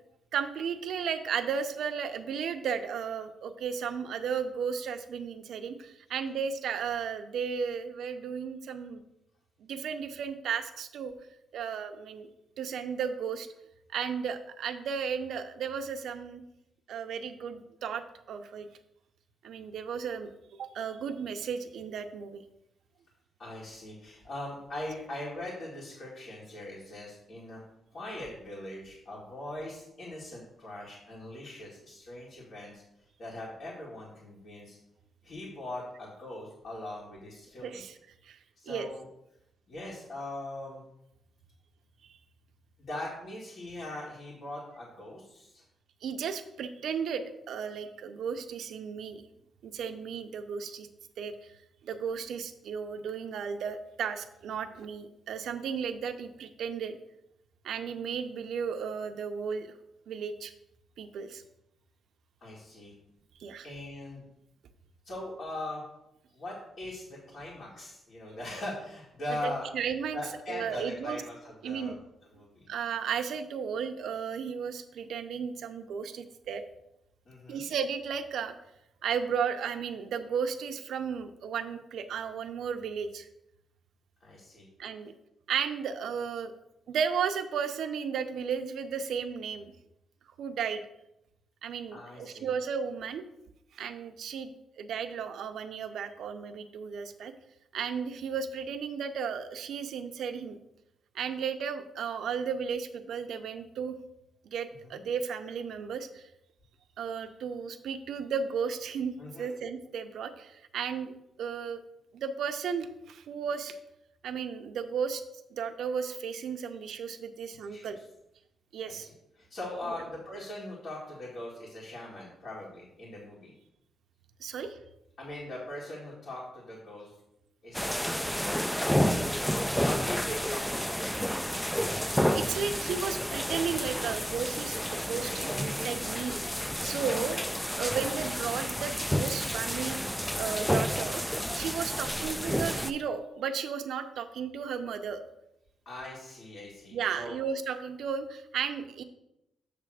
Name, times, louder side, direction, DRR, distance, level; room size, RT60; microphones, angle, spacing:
voice 1, 0.3-9.0 9.6-11.1 11.5-12.3 12.6-13.5 13.9-16.4 16.9-18.7 19.4-20.3 20.6-22.4 37.6-38.0 38.2-38.4 38.7-38.9 46.0-49.2 49.6-50.9 51.2-51.3 51.8-57.0 57.6-59.7 60.1-60.5 61.0-61.4 63.4-63.7 69.3-70.2 70.5-71.2 71.6-72.0 72.7-76.6 77.5-78.5 79.0-83.3 84.8-85.1 85.5-86.5 86.9-89.7 90.4-90.8 91.6-93.2 93.7-97.3 97.7-100.6 101.1-104.0 104.4-106.2 107.0-111.1 111.4-111.8 112.1-113.8 114.2-115.2 115.5-118.0 118.7-119.1 124.4-124.8 131.5-137.4 137.8-140.0 140.3-145.2 146.9-149.0, right 6 dB, 75° right, 7 dB, 0.6 m, -34 dB
voice 2, 23.4-27.6 27.9-32.8 33.2-34.8 35.2-37.8 38.6-39.0 39.7-40.8 42.8-45.6 62.4-62.9 63.6-64.2 65.0-65.8 66.3-69.7 70.1-71.9 72.3-72.7 77.3-77.6 84.2-84.7 91.9-92.5 104.8-105.0 109.2-109.5 117.7-117.9 118.9-119.1 119.4-123.5 125.2-127.1 127.6-131.3 137.0-137.4 145.9-147.4, left 1 dB, 50° left, -6 dB, 1.9 m, -41 dB
sound 1, 127.7-142.9, equal, ahead, 0.3 m, -30 dB
7.4 x 3.4 x 6.3 m, 0.86 s
cardioid pair, 140°, 0 cm